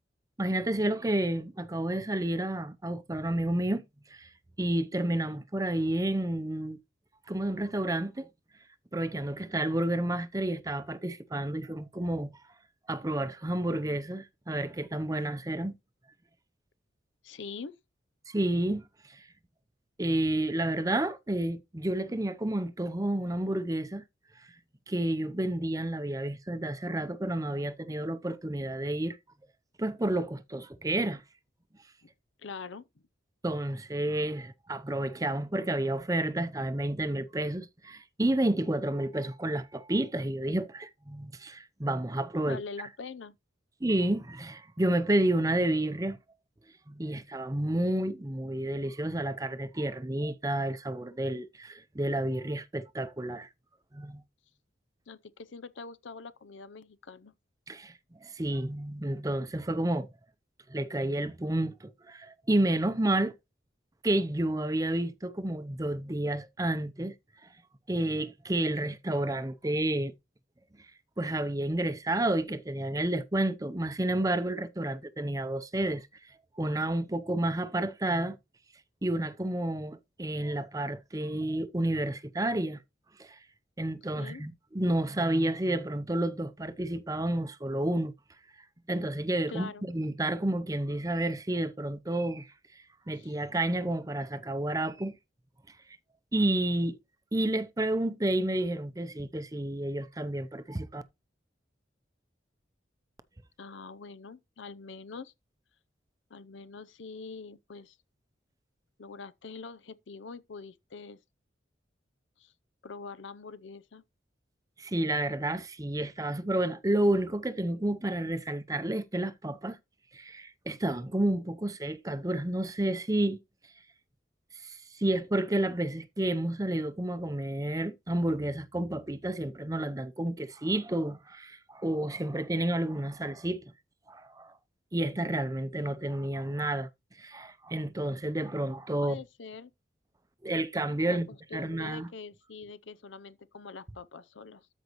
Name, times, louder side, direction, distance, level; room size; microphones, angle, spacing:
voice 1, 0.4-3.8 4.1-4.3 4.6-6.8 7.3-8.3 8.9-12.3 12.9-15.7 18.3-19.3 20.0-24.0 24.9-29.2 29.8-31.2 33.4-42.6 43.8-46.2 46.9-53.5 53.9-54.2 57.7-57.9 58.2-60.1 60.7-63.3 64.0-67.1 67.9-70.1 71.2-76.1 76.6-78.4 79.0-82.8 83.2-83.4 83.8-88.1 88.9-92.5 93.1-95.2 96.3-97.0 97.3-101.0 114.8-119.8 120.1-123.4 124.6-133.6 134.1-134.5 134.9-136.9 137.2-139.2 140.4-141.3 141.5-142.1, right 1 dB, 20° right, 0.6 m, -30 dB
voice 2, 17.2-17.8 32.0-32.1 32.4-32.8 42.4-43.4 55.1-57.3 84.2-84.4 89.5-89.8 93.1-93.4 103.6-105.3 106.3-108.0 109.0-111.2 112.4-112.5 112.8-114.0 139.0-139.7 141.1-144.7, left 4 dB, 80° left, 0.6 m, -44 dB
13.5 x 5.3 x 3.0 m
head